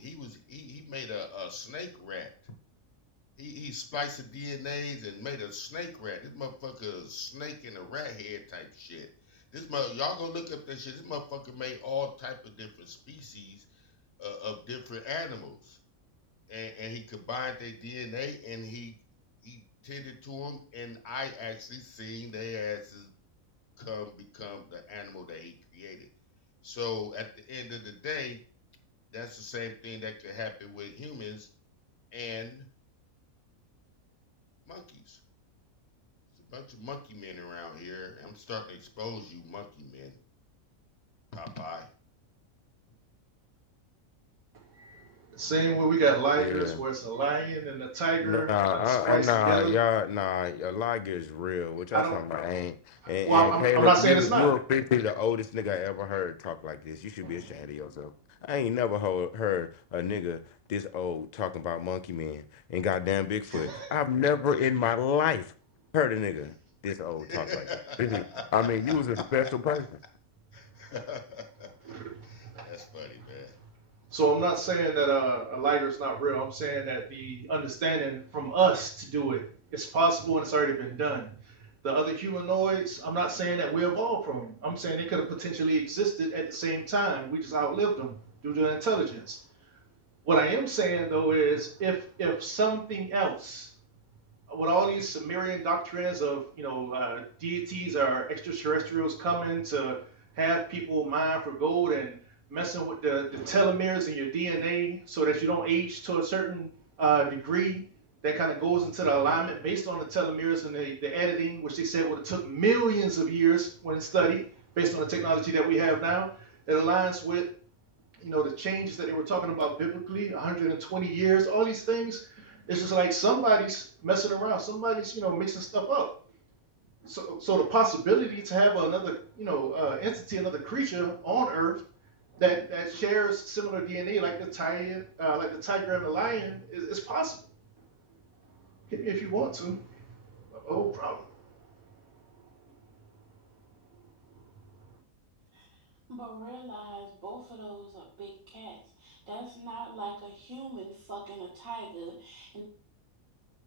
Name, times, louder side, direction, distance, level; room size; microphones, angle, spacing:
voice 1, 0.0-2.3 3.4-9.1 9.3-13.6 14.2-15.8 16.5-18.9 19.4-23.1 23.8-26.1 26.6-28.4 29.1-31.5 32.1-32.6 34.7-35.2 36.5-40.1 41.3-41.9 67.2-68.4 70.5-71.7 72.2-73.5, left 5 dB, 50° left, 1.4 m, -39 dB
voice 2, 45.3-49.7 51.9-52.2 53.0-54.5 57.2-57.5 63.5-63.9 71.9-72.1 72.5-72.6 74.1-79.4 79.7-81.3 81.8-88.1 88.4-89.4 90.3-93.7 94.5-100.0 100.4-102.1 102.5-106.7 107.0-107.8 108.2-114.4 114.8-117.4 118.2-126.1 127.0-131.7 132.4-137.4 138.9-139.8 140.5-141.2, right 4 dB, 85° right, 1.9 m, -28 dB
voice 3, 46.4-46.8 48.2-58.1 58.5-60.4 60.7-62.4 62.7-65.5 65.9-66.5 66.8-67.6 68.0-68.2 68.5-69.9, left 8 dB, 80° left, 0.3 m, -28 dB
voice 4, 146.1-152.6, right 2 dB, 70° right, 2.3 m, -42 dB
9.3 x 7.2 x 3.3 m
omnidirectional pair, 1.5 m